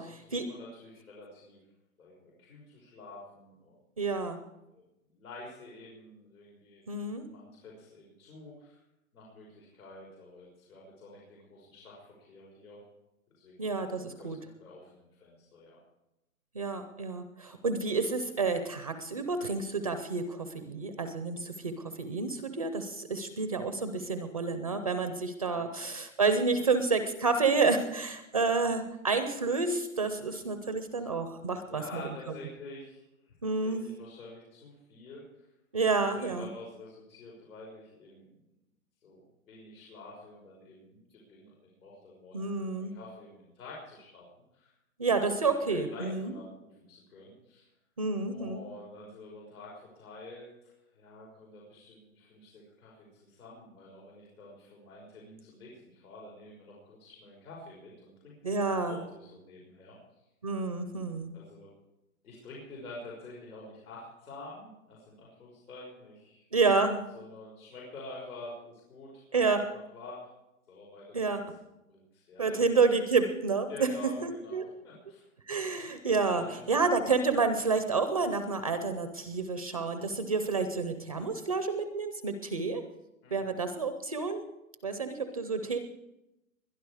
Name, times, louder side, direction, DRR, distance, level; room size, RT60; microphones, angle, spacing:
voice 1, 0.0-1.6 2.0-3.8 4.7-6.8 7.3-8.8 9.1-12.8 13.4-13.6 14.0-14.3 14.6-15.8 25.5-25.9 26.6-26.7 31.6-35.5 36.1-38.2 39.0-39.2 39.5-44.3 44.5-44.7 45.3-45.4 45.7-47.7 48.3-60.0 61.3-61.7 62.2-66.4 67.1-70.3 70.7-71.4 71.9-72.6 73.7-75.3 76.3-76.9 83.2-83.6, left 2 dB, 85° left, -4 dB, 5.8 m, -48 dB
voice 2, 4.0-4.4 6.9-7.3 13.6-14.4 16.5-31.8 33.4-33.9 35.7-36.5 42.3-42.9 45.0-46.3 48.0-48.6 58.4-59.0 60.4-61.3 66.5-67.0 69.3-69.6 71.1-71.4 72.4-74.6 75.5-82.8 83.3-84.4 84.8-85.8, right 4 dB, 25° right, 9 dB, 0.5 m, -29 dB
21.5 x 11.0 x 4.8 m, 0.92 s
hypercardioid pair, 175°, 43 cm